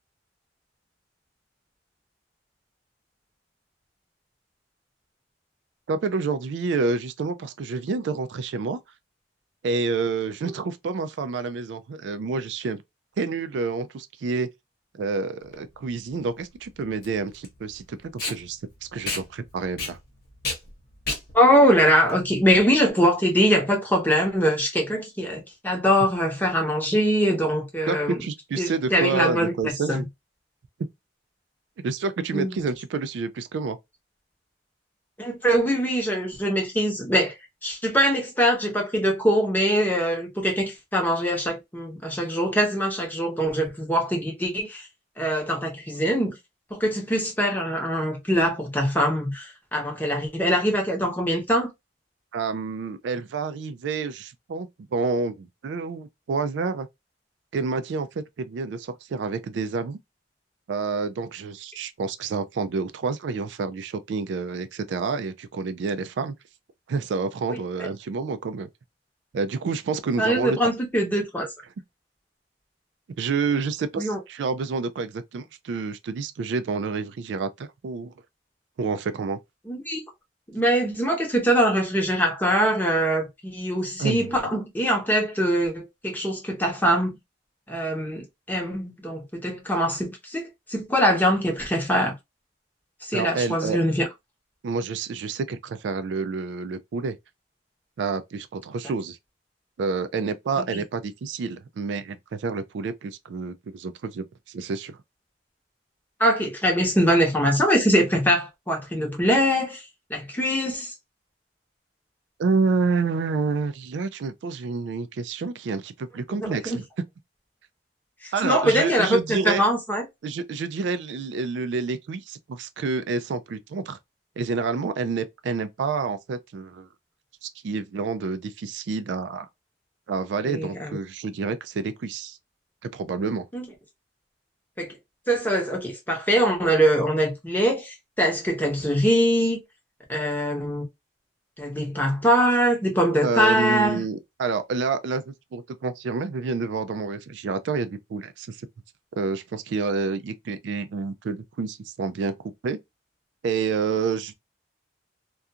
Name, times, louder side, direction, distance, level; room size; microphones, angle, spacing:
voice 1, 5.9-8.8 9.6-12.8 13.2-14.5 14.9-18.6 18.9-20.0 27.9-30.1 31.8-33.8 52.3-56.9 57.5-60.0 60.7-66.3 66.9-68.7 69.3-70.6 73.2-78.1 78.8-79.4 84.0-84.2 93.1-93.8 94.6-97.2 98.0-99.2 99.8-105.0 112.4-116.8 118.3-119.6 120.2-124.0 124.4-126.9 127.4-129.5 130.1-132.4 132.9-133.4 143.2-148.6 149.2-152.3 152.6-152.8 153.4-154.3, right 4 dB, 80° right, 0.3 m, -28 dB
Packing tape duct tape, 15.4-22.9, left 3 dB, 55° left, 1.0 m, -34 dB
voice 2, 21.3-28.2 28.6-30.0 32.3-32.6 35.2-37.3 37.6-44.9 45.2-46.4 46.7-51.7 67.5-67.9 70.2-71.5 74.0-74.2 79.7-80.0 80.5-87.2 87.7-92.1 93.0-94.1 100.6-100.8 106.2-109.8 110.1-110.9 116.3-116.8 118.2-120.0 130.4-131.0 133.5-133.7 134.8-135.0 135.3-139.6 140.1-140.8 141.6-144.0, equal, 10° left, 0.8 m, -23 dB
2.4 x 2.3 x 2.7 m
head